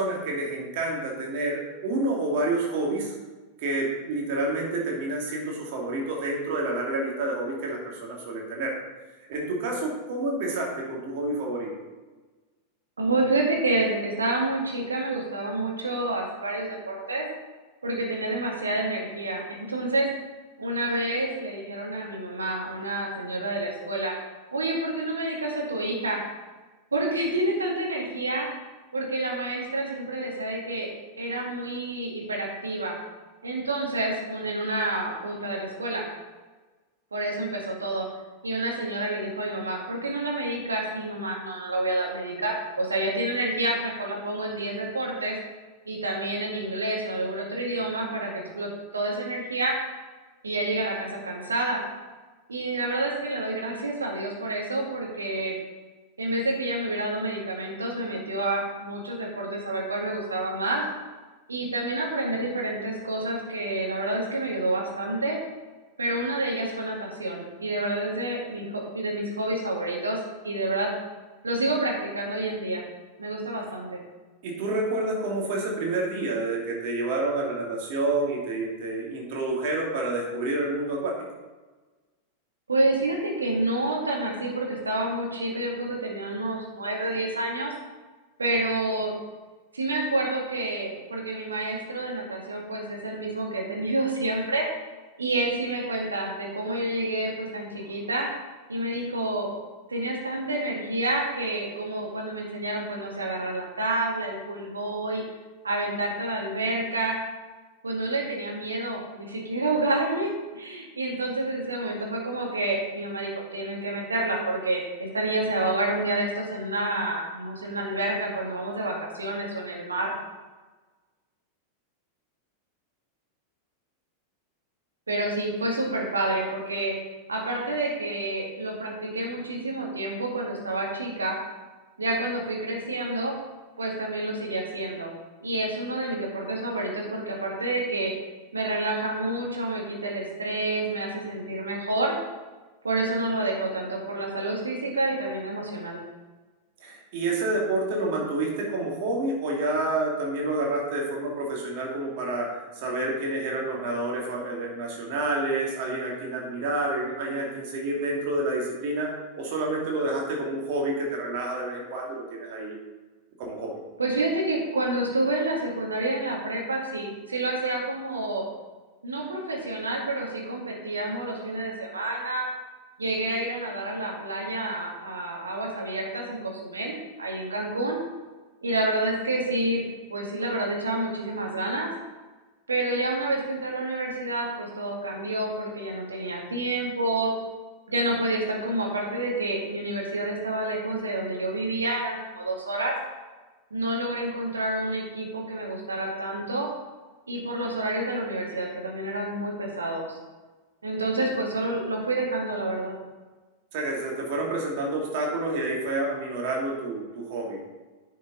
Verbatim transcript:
que les encanta tener uno o varios hobbies que literalmente terminan siendo sus favoritos dentro de la larga lista de hobbies que las personas suelen tener. En tu caso, ¿cómo empezaste con tu hobby favorito? Ojo, fíjate que desde que estaba muy chica me gustaba mucho hacer varios deportes porque tenía demasiada energía. Entonces, una vez le dijeron a mi mamá, una señora de la escuela, oye, ¿por qué no me dedicas a tu hija? Porque tiene tanta energía, porque la maestra siempre decía de que era muy hiperactiva. Entonces, un- en una junta de la escuela, por eso empezó todo. Y una señora le dijo a mi mamá, ¿por qué no la medicas? Y mi mamá, no, no la voy a dar medicar. O sea, ella tiene energía, mejor la pongo en diez deportes y también en inglés o algún otro idioma para que explote toda esa energía y ella llega a la casa cansada. Y la verdad es que le doy gracias a Dios por eso, porque en vez de que ella me hubiera dado medicamentos, me metió a muchos deportes a ver cuál me gustaba más y también aprendí diferentes cosas que la verdad es que me ayudó bastante, pero una de ellas fue natación y de verdad es de, mi ho- de mis hobbies favoritos y de verdad lo sigo practicando hoy en día. Me gusta bastante. ¿Y tú recuerdas cómo fue ese primer día de que te llevaron a la natación y te, te introdujeron para descubrir el mundo acuático? Pues fíjate que no tan así porque estaba muy chica, yo creo que tenía unos nueve o diez años, pero sí me acuerdo que porque mi maestro de natación, pues, es el mismo que he tenido siempre, y él sí me cuenta de cómo yo llegué, pues, tan chiquita, y me dijo: "Tenías tanta energía que", como cuando me enseñaron, pues, no sé, agarrar la tabla, el pool boy, aventarte a la alberca, pues, no le tenía miedo, ni siquiera ahogarme. Y entonces, en ese momento fue como que mi mamá dijo: "Tienen que meterla, porque esta niña se va a ahogar un día de estos en una, no sé, en una alberca cuando vamos de vacaciones o en el mar". Pero sí, fue súper padre porque aparte de que lo practiqué muchísimo tiempo cuando estaba chica, ya cuando fui creciendo, pues también lo seguí haciendo. Y es uno de mis deportes favoritos porque aparte de que me relaja mucho, me quita el estrés, me hace sentir mejor, por eso no lo dejo tanto por la salud física y también emocional. ¿Y ese deporte lo mantuviste como hobby o ya también lo agarraste de forma profesional como para saber quiénes eran los nadadores fa- eh, nacionales, alguien a quien admirar, eh, alguien a quien seguir dentro de la disciplina, o solamente lo dejaste como un hobby que te relaja de vez en cuando y lo tienes ahí como hobby? Pues fíjate que cuando estuve en la secundaria y en la prepa, sí, sí lo hacía como, no profesional, pero sí competíamos los fines de semana. Llegué a ir a nadar a la playa a a aguas abiertas en Cozumel, ahí en Cancún, y la verdad es que sí, pues sí, la verdad le echaba muchísimas ganas, pero ya una vez que entré a la universidad, pues todo cambió porque ya no tenía tiempo, ya no podía estar como aparte de que mi universidad estaba lejos de donde yo vivía, eran como dos horas, no logré encontrar un equipo que me gustara tanto y por los horarios de la universidad, que también eran muy pesados. Entonces, pues solo lo fui dejando, la verdad. O sea, que se te fueron presentando obstáculos y ahí fue aminorando tu, tu hobby.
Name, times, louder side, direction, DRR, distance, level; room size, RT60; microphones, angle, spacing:
voice 1, 0.0-3.1 3.6-8.7 9.3-11.7 74.4-81.1 146.8-159.1 159.4-162.8 163.4-163.8 201.2-201.3 203.7-207.6, right 2 dB, 50° right, -2 dB, 2.5 m, -29 dB
voice 2, 13.0-17.2 17.8-20.1 20.6-24.1 24.5-26.2 26.9-28.5 28.9-30.9 31.2-32.9 33.4-36.0 37.1-38.1 38.4-45.4 45.9-49.7 50.4-51.8 52.5-55.5 56.2-60.8 61.5-65.4 66.0-70.2 70.4-70.9 71.4-72.8 73.2-74.0 82.7-87.7 88.4-89.1 89.7-94.8 95.2-98.3 98.7-99.5 99.9-105.2 105.6-107.2 107.8-120.1 125.1-126.9 127.3-131.4 132.0-133.3 133.8-135.1 135.4-138.1 138.5-142.1 142.8-146.0 164.0-168.4 169.0-172.5 173.0-178.0 178.6-179.8 180.1-181.9 182.7-187.3 187.9-192.9 193.7-196.7 197.3-200.2 200.8-202.9, right 2 dB, 75° right, -1 dB, 2.2 m, -28 dB
10.5 x 6.5 x 4.1 m, 1.2 s
figure-of-eight pair, 90°, 0 cm